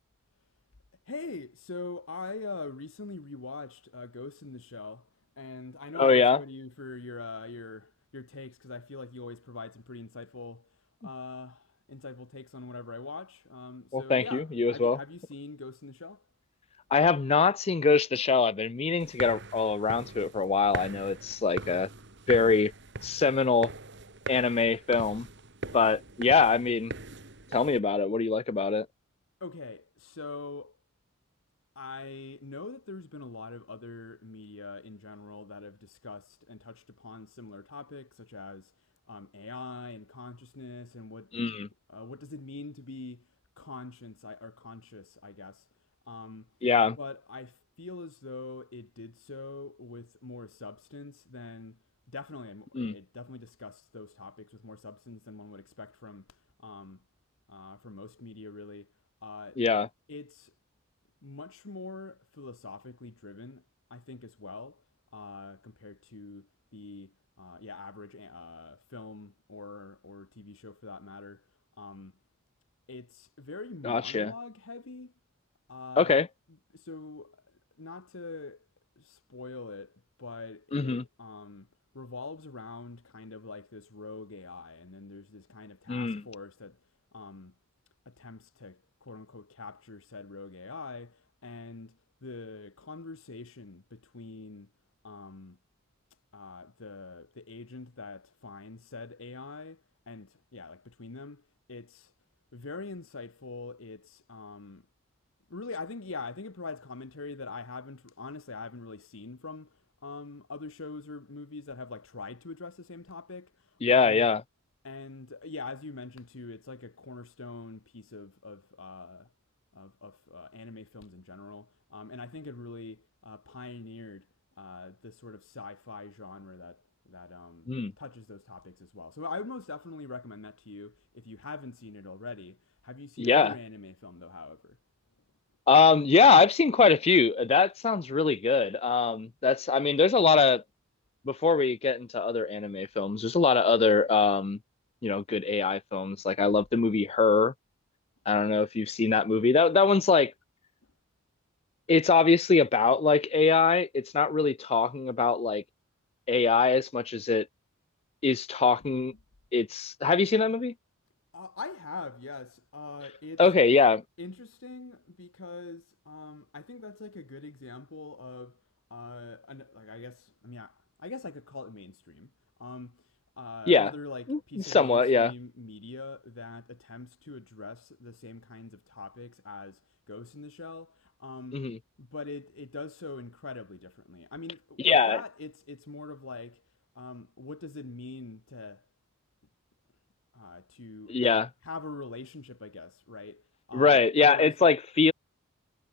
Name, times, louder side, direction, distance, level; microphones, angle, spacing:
voice 1, 1.0-5.1 5.4-16.2 29.4-30.8 31.8-41.3 41.9-45.7 46.1-46.5 47.0-51.8 52.1-57.0 57.5-58.9 59.2-59.6 60.1-60.5 61.2-63.6 63.9-64.8 65.1-71.5 71.8-72.1 72.9-75.1 75.7-76.2 76.7-78.6 79.0-81.7 81.9-86.8 87.1-87.5 88.1-94.7 95.0-95.6 96.3-102.1 102.5-104.8 105.5-114.3 114.8-119.3 119.7-124.3 124.6-127.7 128.0-134.8 161.3-163.4 164.2-168.6 168.9-172.3 172.6-181.6 182.0-186.6 186.9-188.8 190.3-191.1 191.6-194.0 194.3-194.5, left 3 dB, 75° left, 1.2 m, -43 dB
voice 2, 6.0-6.4 13.9-15.0 16.9-21.9 22.3-22.7 23.0-23.7 24.3-25.3 25.7-26.9 27.5-28.9 41.3-41.7 46.6-47.0 52.7-52.9 59.6-59.9 73.8-74.3 76.0-76.3 80.7-81.0 85.9-86.2 113.8-114.4 127.7-127.9 133.2-133.5 135.7-140.6 141.3-144.6 145.0-147.5 148.3-150.3 151.9-155.6 156.3-157.5 158.2-159.1 159.5-160.7 163.4-164.0 173.7-173.9 174.3-174.4 174.7-175.3 181.5-181.8 184.8-185.2 191.1-191.5 193.7-195.1, left 5 dB, 30° left, 0.4 m, -23 dB
sound 1, 19.0-27.8, right 3 dB, 55° right, 3.1 m, -41 dB
head